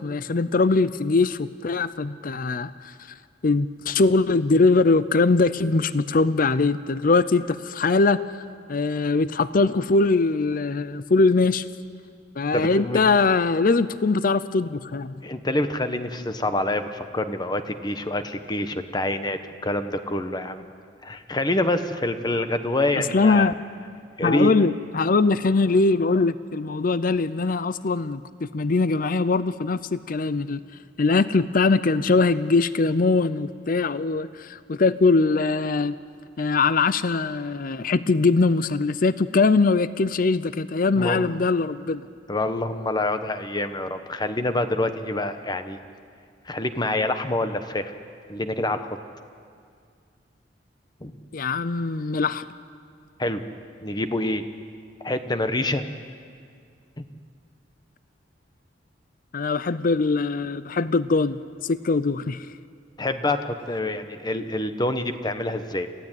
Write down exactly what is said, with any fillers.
عشان انت راجل في جيش وبتاع، فانت الشغل الدليفري والكلام ده اكيد مش متربي عليه. انت دلوقتي انت في حالة آه، بيتحط لكم فول فول ناشف، طب فانت لازم تكون بتعرف تطبخ يعني. انت ليه بتخلي نفسي تصعب عليا، بتفكرني باوقات الجيش واكل الجيش والتعيينات والكلام ده كله يا عم؟ خلينا بس في ال- في الغدوايه اصلا يا ريت. هقول هقول لك انا ليه بقول لك الموضوع ده، لان انا اصلا كنت في مدينه جامعيه برضه، في نفس الكلام ال- الاكل بتاعنا كان شبه الجيش كده، مون وبتاع و- وتاكل آه، آه، على العشاء حته جبنه ومثلثات، والكلام اللي ما بياكلش عيش ده كانت ايام ما يعلم بيها الا ربنا. اللهم لا يعودها ايام يا رب. خلينا بقى دلوقتي ايه بقى يعني، خليك معايا، لحمه ولا فراخ؟ خلينا كده على الخط. يا عم لحم. حلو. نجيبه ايه، حته من الريشه؟ انا بحب ال... بحب الضان سكه ودغري. تحبها تحط يعني ال- الدوني دي بتعملها ازاي؟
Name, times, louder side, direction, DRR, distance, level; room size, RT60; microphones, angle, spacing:
voice 1, 0.0-2.9 3.4-8.4 8.7-11.6 12.4-15.2 23.1-23.5 24.2-30.6 31.0-35.9 36.4-42.0 51.3-52.5 59.3-62.5, left 3 dB, 50° left, 15 dB, 0.6 m, -22 dB
voice 2, 12.5-13.0 15.2-20.6 21.0-23.5 24.2-24.5 40.9-41.2 42.3-45.8 46.4-47.9 48.3-48.9 51.0-51.1 53.2-53.4 53.8-54.4 55.0-55.8 57.0-57.1 63.0-65.9, left 1 dB, 25° left, 9 dB, 1.2 m, -26 dB
27.0 x 16.0 x 9.1 m, 2.2 s
head